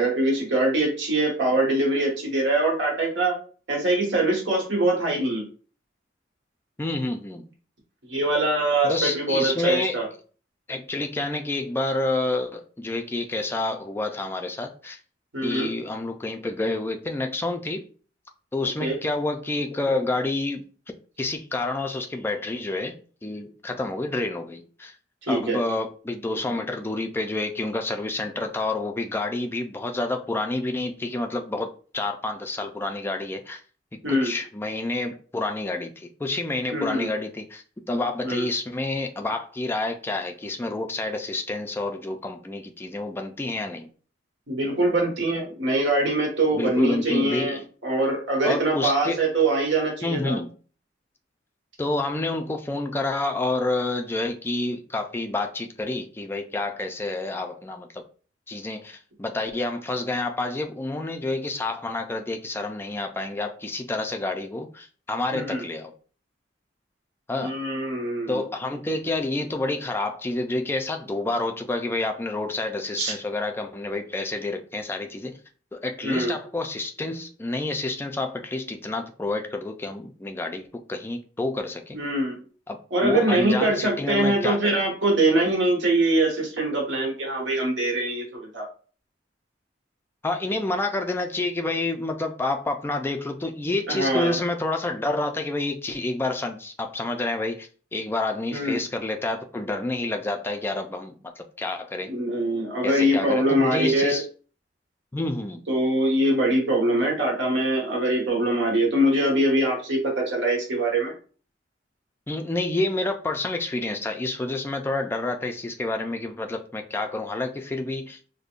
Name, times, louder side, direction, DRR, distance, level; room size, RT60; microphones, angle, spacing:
voice 1, 0.0-3.4 3.7-5.4 8.0-10.1 15.3-15.7 18.8-19.0 25.2-25.6 34.0-34.3 36.7-37.1 38.2-38.5 44.5-50.4 65.3-65.6 67.4-68.4 73.0-73.1 76.0-76.4 81.9-82.4 82.9-88.7 93.9-94.4 98.5-98.8 102.1-104.2 105.7-111.1, right 1 dB, 80° right, -1 dB, 1.3 m, -23 dB
voice 2, 6.8-7.5 8.8-10.0 10.7-15.0 15.4-17.8 18.5-20.6 21.2-24.9 25.3-31.7 31.9-33.6 34.1-43.9 46.5-47.6 48.4-49.2 50.0-50.5 51.8-58.0 58.5-65.9 67.3-67.6 68.3-75.4 75.7-82.0 82.7-84.8 90.2-102.1 102.8-104.3 105.1-105.6 112.3-118.2, left 2 dB, 10° left, 4 dB, 0.3 m, -29 dB
5.0 x 2.1 x 2.4 m, 0.40 s
head